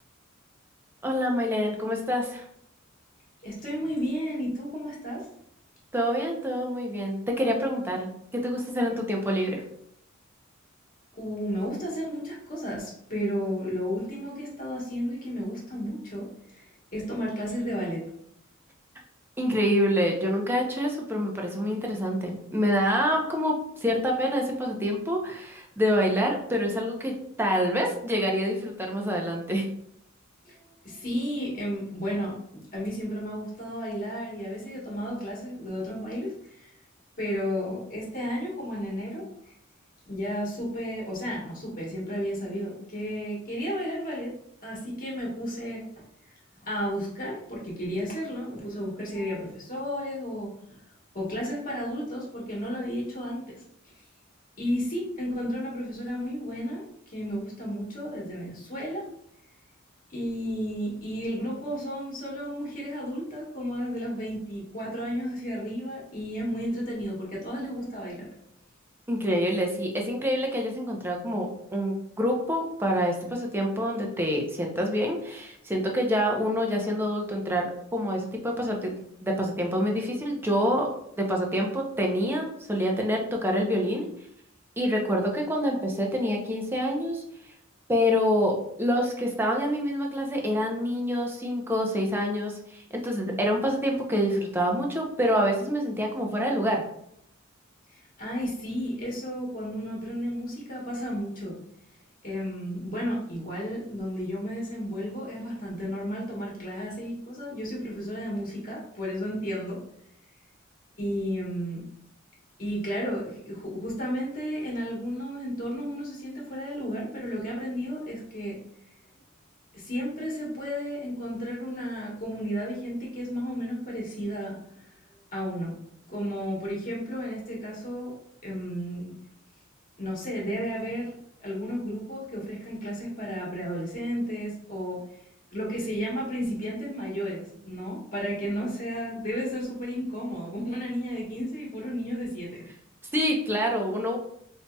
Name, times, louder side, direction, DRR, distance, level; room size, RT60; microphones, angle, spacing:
voice 1, 1.0-2.4 5.9-9.6 19.4-23.6 23.8-29.7 69.1-78.9 79.2-80.9 81.2-84.1 84.8-87.2 87.9-96.8 138.6-138.7 143.1-144.2, equal, 10° right, 0 dB, 0.5 m, -26 dB
voice 2, 3.4-5.3 11.1-18.0 30.4-32.4 32.7-36.7 37.2-39.5 40.1-44.3 44.6-45.8 46.2-46.3 46.6-50.7 51.1-53.6 54.6-59.0 60.1-68.3 97.9-101.6 102.2-109.8 111.0-111.9 112.6-118.6 119.7-125.0 125.3-125.8 126.1-128.1 128.4-129.2 130.0-131.1 131.4-135.2 135.5-142.5, equal, 40° left, -4 dB, 1.3 m, -33 dB
4.4 x 2.7 x 2.2 m, 0.71 s
head